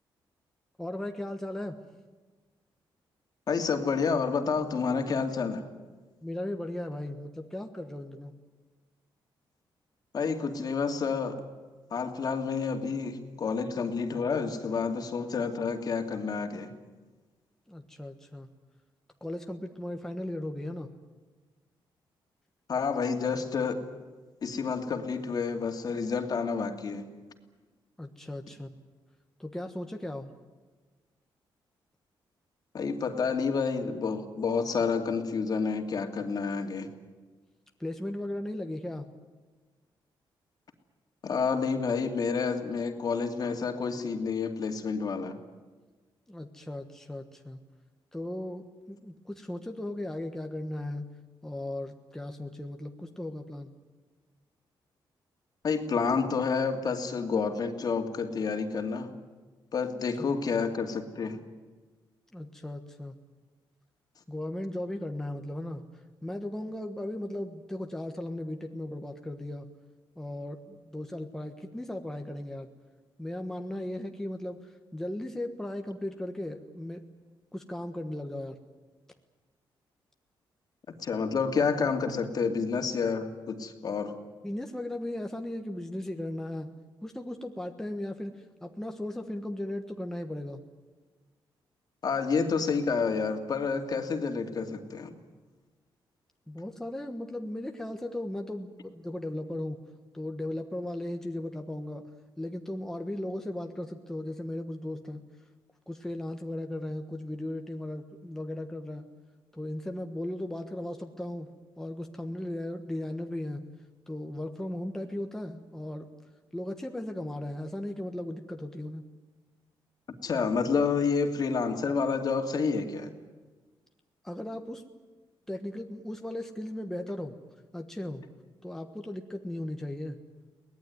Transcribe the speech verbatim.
और भाई क्या हाल चाल है। भाई सब बढ़िया। और बताओ तुम्हारा क्या हाल चाल है। मेरा भी बढ़िया है भाई। मतलब क्या कर रहे हो इन दिनों। भाई कुछ नहीं, बस अ, हाल फिलहाल में अभी कॉलेज कंप्लीट हुआ है। उसके बाद सोच रहा था क्या करना है आगे। अच्छा अच्छा। तो कॉलेज कंप्लीट तुम्हारी फाइनल ईयर हो गई है ना। हाँ भाई, जस्ट इसी मंथ कंप्लीट हुए, बस रिजल्ट आना बाकी है। अच्छा अच्छा। तो क्या सोचे क्या हो। भाई पता नहीं भाई, बहु- बहुत सारा कंफ्यूजन है क्या करना है आगे। प्लेसमेंट वगैरह नहीं लगे क्या। आ, नहीं भाई, मेरे मेरे कॉलेज में ऐसा कोई सीन नहीं है प्लेसमेंट वाला। अच्छा अच्छा अच्छा। तो कुछ सोचे तो होगे आगे क्या करना है। और क्या सोचे मतलब कुछ तो होगा प्लान। भाई प्लान तो है, बस गवर्नमेंट जॉब का तैयारी करना। पर अच्छा देखो क्या कर सकते हैं। अच्छा अच्छा। गवर्नमेंट जॉब ही करना है मतलब है ना। मैं तो कहूँगा अभी मतलब देखो चार साल हमने बीटेक में बर्बाद कर दिया। और दो साल पढ़ाई कितनी साल पढ़ाई करेंगे यार। मेरा मानना ये है कि मतलब जल्दी से पढ़ाई कंप्लीट करके मैं कुछ काम करने लग जाओ यार। अच्छा, मतलब क्या काम कर सकते हैं, बिजनेस या कुछ और। बिजनेस वगैरह भी ऐसा नहीं है कि बिजनेस ही करना है। कुछ ना कुछ तो पार्ट टाइम या फिर अपना सोर्स ऑफ इनकम जनरेट तो करना ही पड़ेगा। हाँ ये तो सही कहा यार, पर कैसे जनरेट कर सकते हैं हम। बहुत सारे मतलब मेरे ख्याल से तो मैं तो देखो डेवलपर हूँ। तो डेवलपर वाले ही चीज़ें बता पाऊंगा। लेकिन तुम और भी लोगों से बात कर सकते हो जैसे मेरे कुछ दोस्त हैं। कुछ फ्रीलांस वगैरह कर रहे हैं कुछ वीडियो एडिटिंग वगैरह वगैरह कर रहे हैं। तो इनसे मैं बोलूँ तो बात करवा सकता हूँ। और कुछ थंबनेल डिज़ाइनर भी हैं। तो वर्क फ्रॉम होम टाइप ही होता है। और लोग अच्छे पैसे कमा रहे हैं ऐसा नहीं कि मतलब कोई दिक्कत होती है उन्हें। अच्छा, मतलब ये फ्रीलांसर वाला जॉब सही है क्या। अगर आप उस टेक्निकल उस वाले स्किल्स में बेहतर हो अच्छे हो तो आपको तो दिक्कत नहीं होनी चाहिए।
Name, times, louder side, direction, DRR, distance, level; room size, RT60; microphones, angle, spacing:
voice 1, 0.8-1.7 6.2-8.3 17.7-18.5 19.2-20.9 28.0-28.7 29.4-30.3 37.8-39.1 46.3-47.6 48.1-51.1 51.4-53.7 60.2-60.3 62.3-63.1 64.3-65.8 66.2-69.7 70.2-72.7 73.2-77.0 77.5-78.6 84.4-86.7 87.0-90.6 96.5-99.8 100.1-102.1 102.4-105.2 105.9-109.1 109.5-111.5 111.8-113.6 114.1-116.1 116.5-119.0 124.2-124.8 125.5-127.4 127.7-128.2 128.6-130.2, left 1 dB, 5° left, 4 dB, 1.3 m, -36 dB
voice 2, 3.5-5.6 10.1-11.4 11.9-16.7 22.7-23.8 24.4-27.0 32.7-36.9 41.2-45.4 55.6-59.1 59.7-61.4 81.0-84.1 92.0-95.1 120.2-123.1, left 5 dB, 50° left, 5 dB, 2.6 m, -29 dB
23.5 x 19.0 x 9.5 m, 1.3 s
cardioid pair, 135°, 9 cm